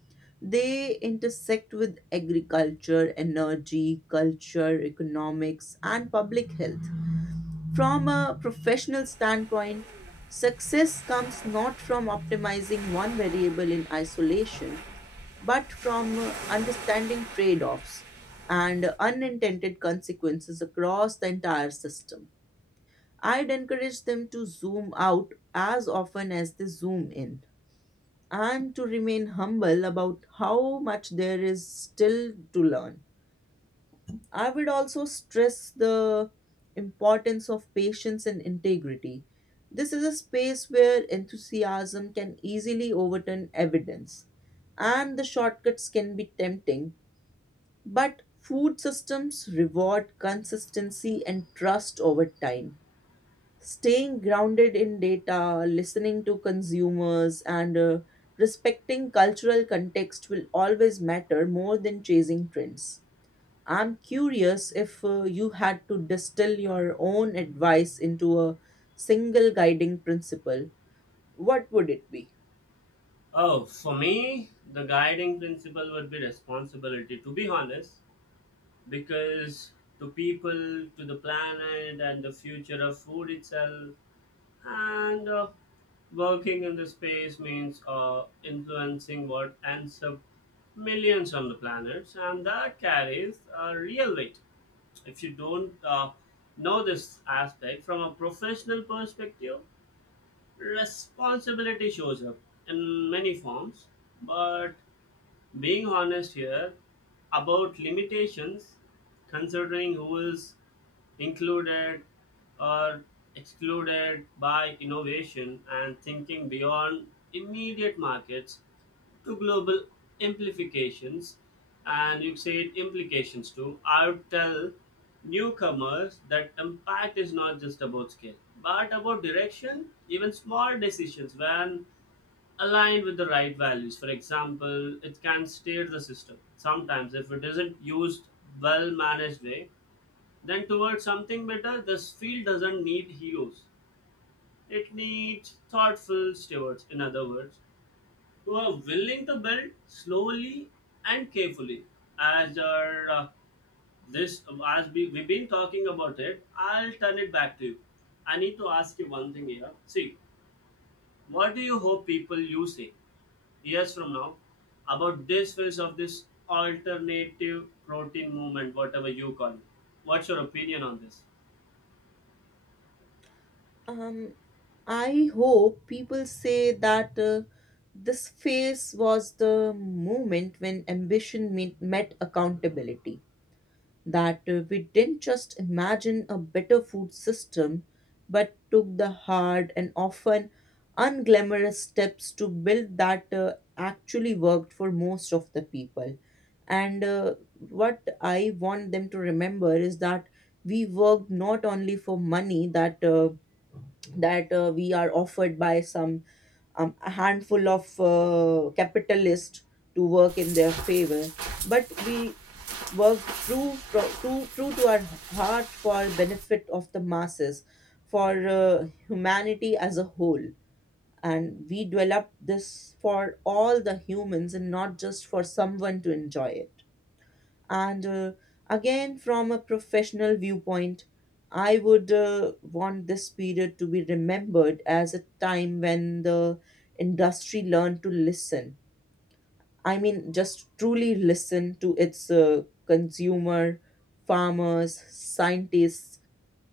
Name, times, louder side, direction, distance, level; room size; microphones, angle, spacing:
voice 1, 0.4-5.5 5.8-9.8 10.3-14.8 15.4-18.0 18.5-22.2 23.2-25.3 25.5-27.4 28.3-32.9 34.1-36.3 36.8-39.2 39.7-44.2 44.8-46.9 47.9-48.1 48.5-52.7 53.7-58.0 58.4-63.0 63.7-68.5 69.1-70.7 71.4-72.2 173.9-174.3 174.9-177.4 177.9-182.1 182.3-183.2 184.1-187.8 188.3-188.5 188.7-190.5 191.0-196.1 196.7-197.3 197.7-197.9 198.2-200.2 200.6-203.4 204.1-206.2 206.8-209.5 210.0-211.3 211.6-212.3 212.9-217.6 218.1-220.5 221.2-226.7 227.7-228.3 228.7-231.0 231.5-236.6 237.0-238.7 239.8-242.6 242.9-243.8 244.3-246.0, left 1 dB, ahead, 0.4 m, -26 dB
sound 1, 8.9-19.0, right 2 dB, 45° right, 0.9 m, -42 dB
voice 2, 73.3-77.9 78.9-79.7 80.0-83.9 84.6-85.5 86.1-90.2 90.8-94.3 95.2-96.1 96.6-99.6 100.6-102.3 102.7-103.7 104.2-104.7 105.5-106.7 107.3-108.6 109.3-110.5 111.2-112.0 112.6-113.0 113.6-117.1 117.3-118.6 119.2-119.8 120.2-121.3 121.8-124.7 125.2-131.8 132.6-136.4 136.6-138.2 138.4-139.7 140.4-143.5 144.7-145.4 145.7-147.5 148.5-150.7 151.0-151.8 152.2-153.3 154.0-157.8 158.3-160.1 161.3-162.9 163.6-164.4 164.9-166.2 166.5-169.6 170.0-171.1, left 3 dB, 65° left, 0.9 m, -29 dB
sound 2, 210.3-216.4, right 5 dB, 75° right, 0.8 m, -37 dB
3.0 x 2.5 x 2.6 m
head